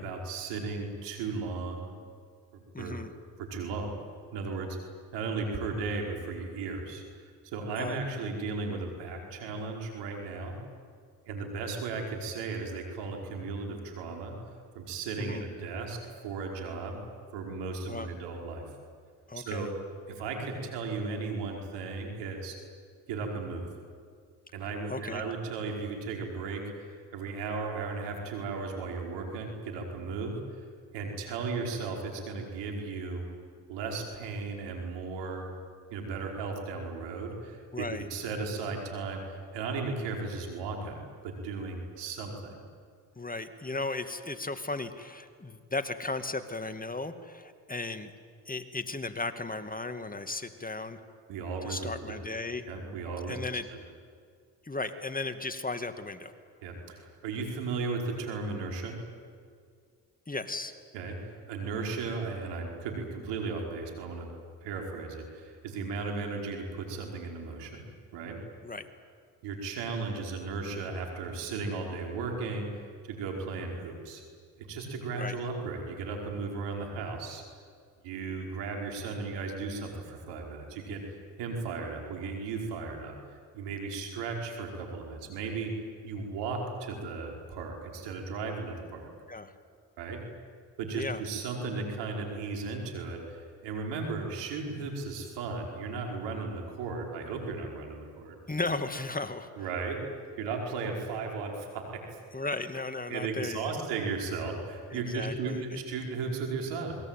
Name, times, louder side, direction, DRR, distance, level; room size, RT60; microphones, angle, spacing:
voice 1, 0.0-1.9 2.5-3.0 3.4-3.9 4.3-4.8 5.1-7.2 7.5-10.6 11.3-14.3 14.7-16.0 16.2-17.0 17.3-18.6 19.3-19.7 20.1-22.6 23.1-23.6 24.5-30.6 30.9-33.3 33.7-35.5 35.9-41.0 41.2-42.6 51.3-52.2 52.7-53.4 53.7-53.8 54.8-54.9 56.6-59.0 60.9-64.3 64.6-67.8 68.1-68.4 69.4-74.2 74.7-77.4 78.0-85.7 86.0-89.1 90.0-90.2 90.8-98.4 99.6-100.0 100.4-102.2 103.1-107.0, right 4 dB, 90° right, 2 dB, 5.1 m, -35 dB
voice 2, 2.7-3.1 7.8-8.0 15.2-15.5 17.9-18.1 19.3-19.7 24.9-25.2 37.7-38.1 43.2-48.1 48.5-51.0 51.6-52.7 53.3-53.7 54.6-56.3 60.3-60.7 68.6-68.9 75.1-75.3 89.3-89.5 90.9-91.2 98.5-99.5 102.3-103.7 104.9-105.8, left 3 dB, 20° left, 9 dB, 2.3 m, -35 dB
28.0 x 21.5 x 9.1 m, 2.1 s
supercardioid pair, 60°, 41 cm